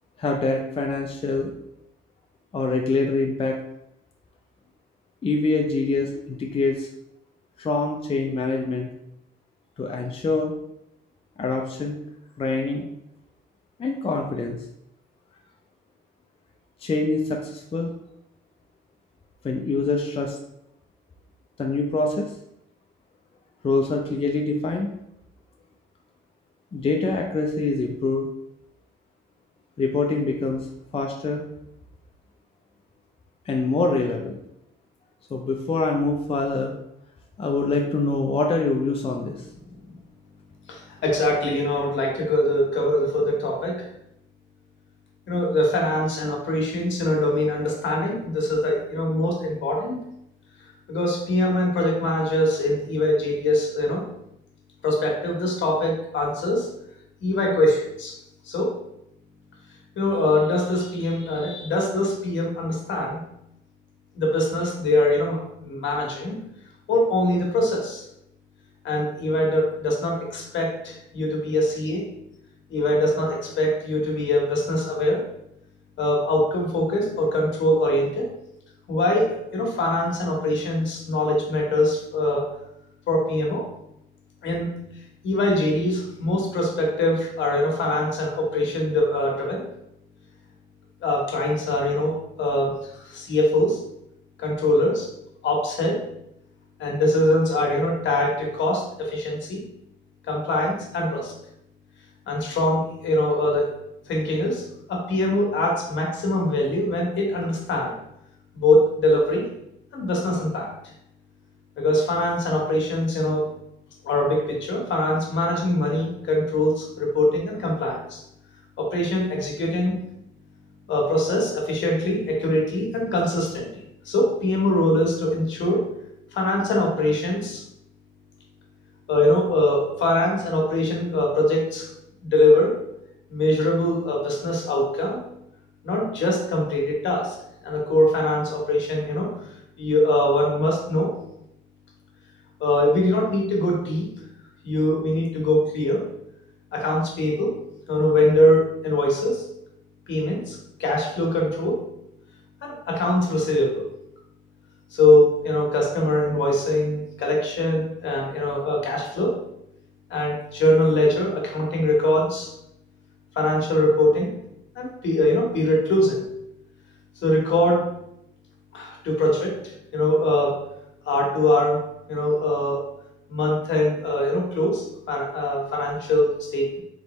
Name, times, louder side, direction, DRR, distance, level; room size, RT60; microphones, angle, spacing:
voice 1, 0.2-1.6 2.5-3.6 5.2-6.9 7.6-8.9 9.8-10.5 11.4-12.0 12.4-12.9 13.8-14.6 16.8-17.9 19.4-20.4 21.6-22.3 23.6-24.9 26.7-28.3 29.8-30.7 30.9-31.4 33.5-34.4 35.3-36.7 37.4-39.5, left 3 dB, 30° left, 2 dB, 0.5 m, -25 dB
voice 2, 40.7-43.8 45.3-50.0 50.9-54.0 54.8-56.7 57.2-58.1 58.4-58.7 60.0-63.2 64.2-66.4 66.9-68.0 68.8-72.0 72.7-75.2 76.0-78.3 78.9-82.4 83.1-83.6 84.4-84.7 85.2-89.6 91.0-92.7 93.0-93.8 94.4-95.1 95.4-96.0 96.8-99.6 100.3-101.3 102.3-103.7 104.1-107.9 108.5-109.5 109.9-110.7 111.8-113.4 114.0-118.2 118.8-120.0 120.9-125.8 126.3-127.6 129.1-131.9 132.2-132.8 133.3-135.2 135.8-137.4 137.6-139.3 139.8-141.1 142.6-144.1 144.6-146.0 146.7-147.5 147.9-149.4 150.1-151.8 152.6-153.8 154.9-159.3 160.1-162.5 163.3-164.3 164.7-166.2 167.2-167.8 168.7-169.5 169.9-170.6 171.1-171.8 172.1-172.8 173.3-176.8, left 1 dB, 70° left, -1 dB, 1.4 m, -22 dB
3.9 x 3.7 x 3.1 m, 0.80 s
cardioid pair, 90°, 20 cm